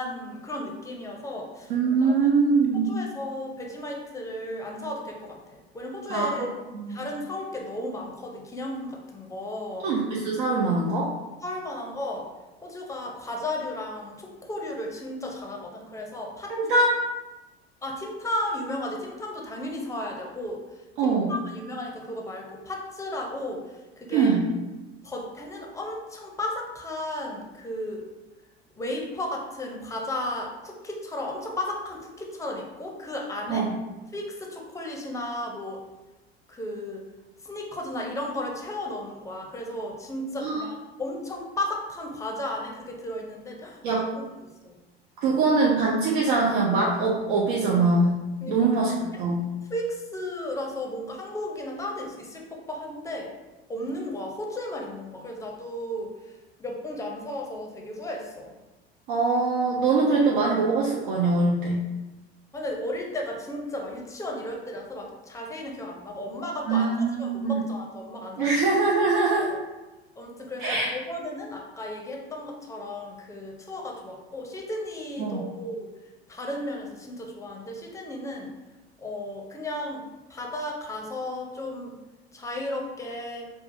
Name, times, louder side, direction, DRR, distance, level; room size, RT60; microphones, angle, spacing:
voice 1, 0.0-1.7 2.0-2.1 2.9-6.5 6.9-9.9 11.4-12.3 12.6-16.6 17.8-20.6 21.0-23.6 24.0-24.4 25.0-28.0 28.8-33.7 34.1-35.8 36.5-37.0 37.4-44.0 44.4-44.8 48.4-48.6 49.7-53.3 53.7-56.1 56.6-58.5 62.5-68.5 69.3-69.6 70.2-75.9 76.3-78.5 79.0-80.0 80.3-81.9 82.3-83.5, left 1 dB, 10° left, 0 dB, 0.6 m, -34 dB
voice 2, 1.7-2.9 6.1-6.5 6.7-7.0 9.8-11.1 16.5-16.9 21.0-21.3 24.1-24.4 33.5-33.7 40.4-40.7 43.8-44.0 45.2-48.2 48.5-49.4 59.1-61.8 66.7-67.6 68.4-69.5 70.6-70.9 75.2-75.4, right 3 dB, 55° right, -3 dB, 0.6 m, -23 dB
5.5 x 2.4 x 2.6 m, 1.1 s
figure-of-eight pair, 70°, 31 cm